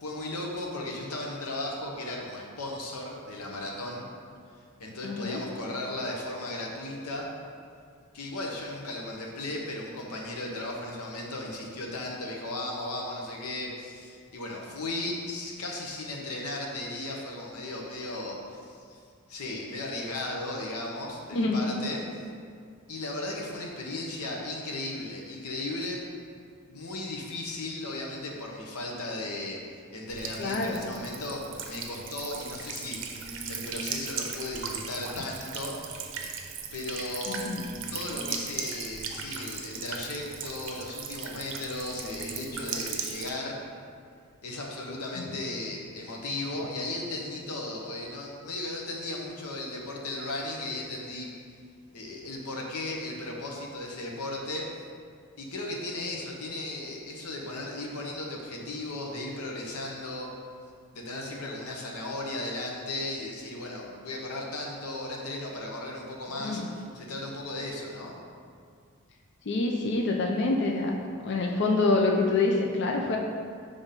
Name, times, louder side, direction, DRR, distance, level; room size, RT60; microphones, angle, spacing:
voice 1, 0.0-4.1 4.8-7.3 8.1-19.0 19.3-22.3 22.9-26.0 26.7-35.8 36.3-36.4 36.7-37.5 37.9-43.6 44.4-51.3 51.9-54.7 55.4-60.3 60.9-68.2, left 2 dB, 80° left, -1 dB, 0.9 m, -36 dB
voice 2, 5.0-5.4 21.3-21.6 30.4-30.8 37.3-37.6 45.2-45.4 66.4-66.7 69.5-70.9 71.2-73.2, left 3 dB, 50° left, 1 dB, 0.5 m, -26 dB
Buzz / Water tap faucet / Trickle dribble, 30.1-43.3, right 6 dB, 60° right, 0.6 m, -37 dB
5.6 x 3.5 x 5.2 m, 2.2 s
head